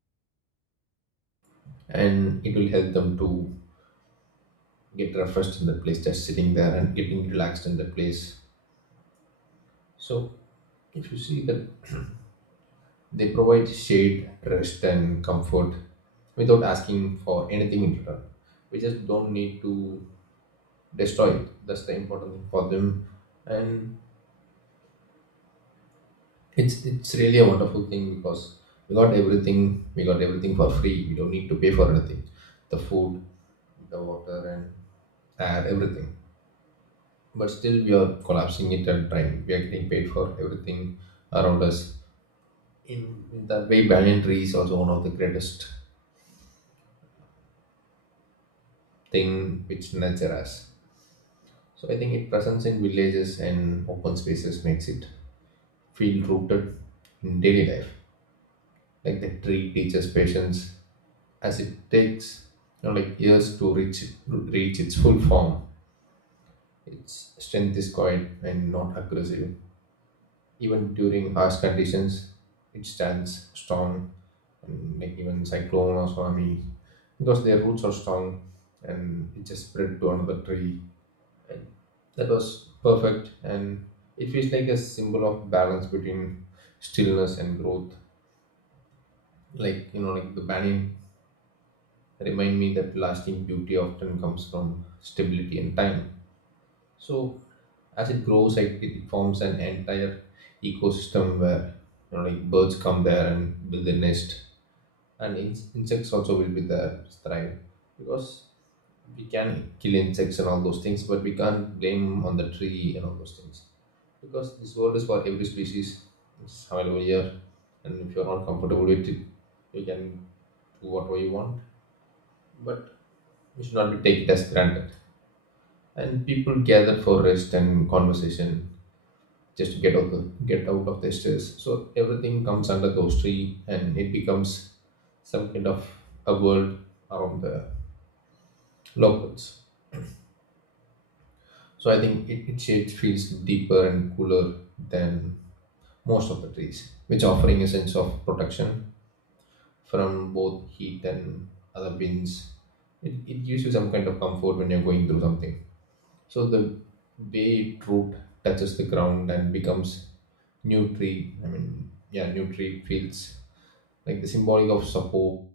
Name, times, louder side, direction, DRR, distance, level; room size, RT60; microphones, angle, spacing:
voice 1, 1.9-3.5 4.9-8.3 10.0-10.2 10.9-12.1 13.1-15.7 16.4-18.2 18.7-20.0 20.9-22.9 23.5-23.9 26.6-28.5 28.9-33.1 33.9-34.7 35.4-36.1 37.3-40.9 41.3-41.9 42.9-45.7 49.1-50.6 51.8-55.1 56.0-56.6 57.2-57.9 59.0-60.7 61.4-62.4 62.8-65.6 66.9-69.5 70.6-72.2 72.8-73.4 73.7-74.0 74.7-76.6 77.2-78.3 78.8-80.7 81.5-81.6 82.2-82.6 82.8-83.8 84.2-86.3 86.6-86.7 86.9-87.8 89.5-90.9 92.2-94.8 95.2-96.1 97.0-97.3 98.0-100.1 100.4-101.7 102.1-104.4 105.2-107.0 107.2-107.5 108.0-108.4 109.3-113.3 114.3-115.9 116.5-117.3 117.8-119.2 119.7-120.2 120.8-121.5 122.6-122.8 123.6-124.8 126.0-128.6 129.6-134.6 135.3-136.0 136.3-136.7 137.1-137.6 139.0-139.5 139.9-140.1 141.5-144.5 144.9-145.3 146.1-146.8 147.1-148.8 149.9-151.4 151.7-152.4 153.0-155.5 156.3-156.7 157.2-160.0 160.6-161.8 162.1-163.3 164.1-165.3, right 2 dB, 45° right, 2 dB, 0.5 m, -24 dB
4.2 x 2.9 x 2.3 m, 0.43 s
omnidirectional pair, 1.1 m